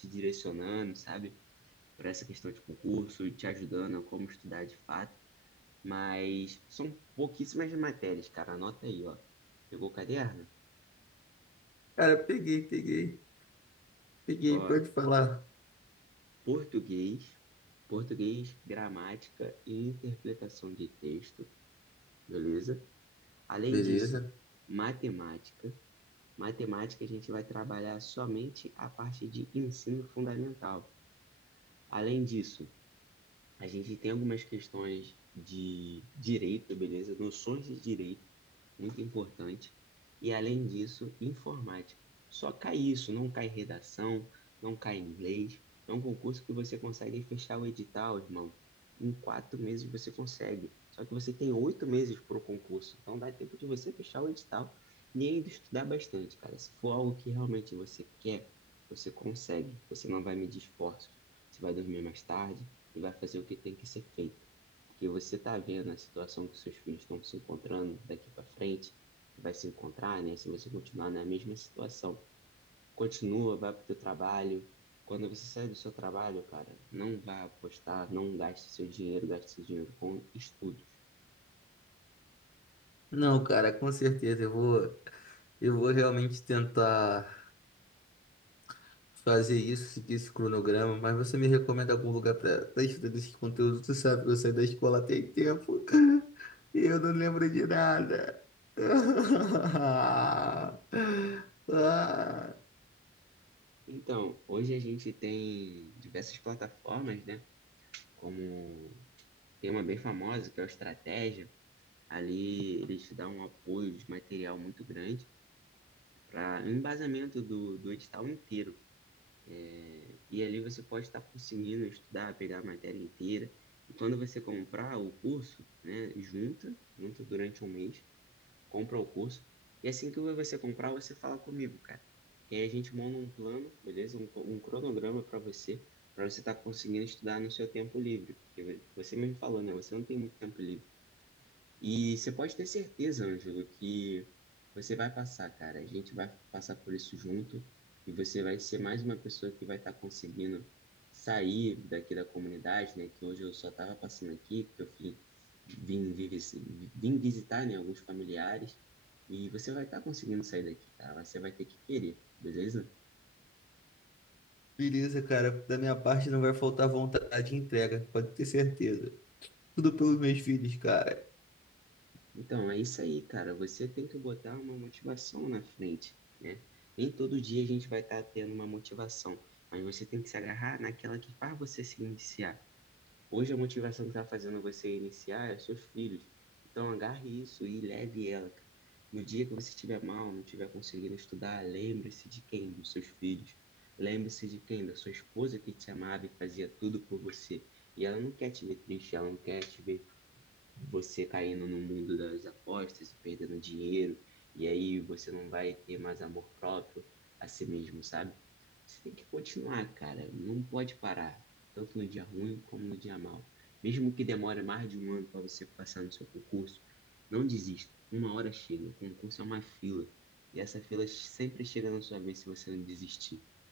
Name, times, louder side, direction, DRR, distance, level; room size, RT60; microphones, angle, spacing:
voice 1, 0.0-1.4 2.0-5.1 5.8-9.2 9.7-10.5 14.5-14.8 16.4-17.3 17.9-21.5 22.3-22.8 23.5-24.1 24.7-25.8 26.4-30.8 31.9-32.7 33.6-38.2 38.8-39.7 40.2-41.9 42.3-44.3 44.6-45.6 45.9-48.5 49.0-50.7 51.0-54.7 55.1-58.4 58.9-61.0 61.6-62.7 62.9-64.3 65.0-68.9 69.4-72.2 73.0-74.6 75.1-80.8 103.9-107.4 107.9-109.0 109.6-111.5 112.1-115.2 116.3-118.8 119.4-123.5 123.9-125.6 125.8-128.0 128.7-129.4 129.8-132.0 132.5-135.8 136.2-140.8 141.8-144.3 144.8-147.6 148.1-150.6 151.1-155.2 155.7-158.7 159.3-162.1 162.4-162.9 172.3-176.1 176.4-176.6 177.0-179.4 179.7-182.6 183.3-186.2 186.8-188.5 189.1-193.5 194.0-197.6 198.0-200.0 200.8-204.2 204.5-207.0 207.4-208.3 208.9-211.4 211.8-213.4 213.8-216.8 217.3-217.9 218.1-220.1 220.5-223.4, right 3 dB, 65° right, 13 dB, 0.6 m, -38 dB
voice 2, 12.0-13.1 14.3-15.4 23.7-24.2 83.1-85.4 85.6-87.4 89.3-98.3 98.8-102.5 164.8-169.1 169.8-171.2, left 1 dB, 45° left, 7 dB, 1.2 m, -29 dB
15.0 x 10.5 x 2.9 m, 0.32 s
head